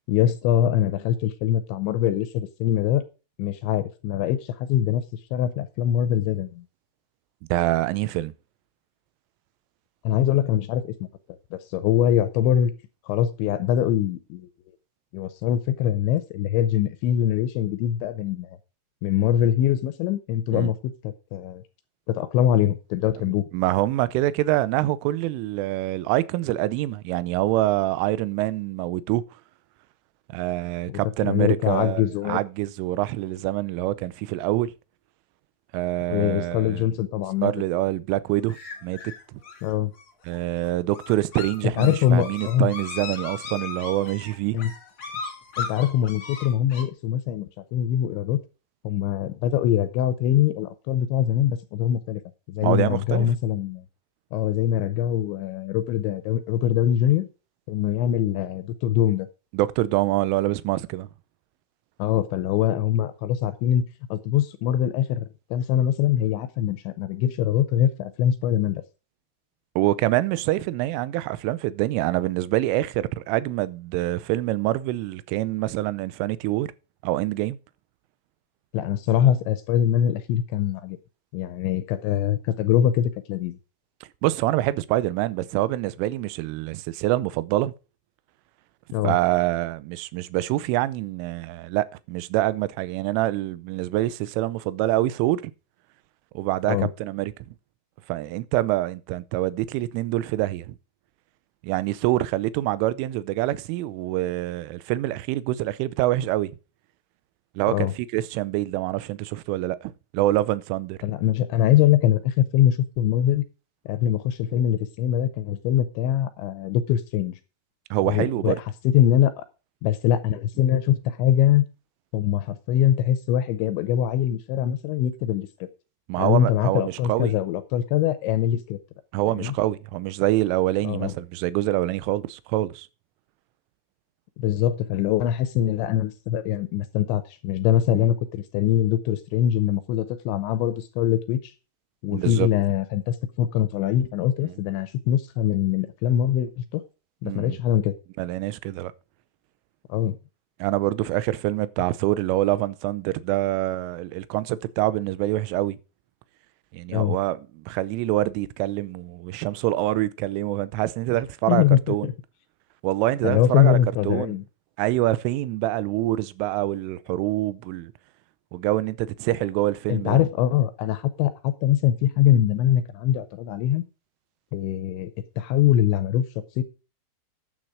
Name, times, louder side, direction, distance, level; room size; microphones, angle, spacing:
voice 1, 0.1-3.0 3.4-5.0 5.3-6.6 10.0-10.9 11.5-12.7 13.1-14.5 15.1-18.6 19.0-21.6 22.1-23.4 30.9-32.4 36.1-37.5 39.6-39.9 41.6-42.7 44.5-44.7 45.6-48.4 48.8-52.2 52.5-53.8 54.3-57.3 57.7-59.3 62.0-63.8 64.1-65.3 65.5-68.8 78.7-81.0 81.3-83.6 88.9-89.2 96.7-96.9 107.7-107.9 111.0-113.4 113.9-117.3 118.0-118.6 118.8-119.4 119.8-121.7 122.1-125.5 126.2-128.8 129.4-129.5 130.8-131.1 134.4-141.5 142.0-146.8 147.2-147.9 149.9-150.2 156.9-157.2 161.5-162.1 163.2-164.4 169.9-173.8 174.5-175.1 175.4-176.3 176.6-176.7, left 11 dB, 80° left, 2.8 m, -23 dB
voice 2, 7.5-8.3 20.5-20.7 23.5-29.2 30.3-34.7 35.7-36.8 37.4-38.6 38.8-39.0 39.3-39.4 40.3-44.6 52.6-53.3 59.5-61.1 69.8-76.7 77.0-77.6 84.2-87.7 89.0-95.5 96.4-97.3 98.1-100.8 101.6-106.5 107.6-111.0 117.9-118.6 126.1-127.3 129.1-132.9 137.9-138.1 142.1-142.5 144.4-144.5 147.2-147.6 148.2-148.9 150.6-155.8 156.7-162.1 162.8-163.8 164.1-164.4 164.8-167.9 168.5-170.3, right 16 dB, 80° right, 3.1 m, -25 dB
sound 1, 38.5-46.8, left 5 dB, 45° left, 1.8 m, -37 dB
10.5 x 7.7 x 4.9 m
omnidirectional pair, 5.9 m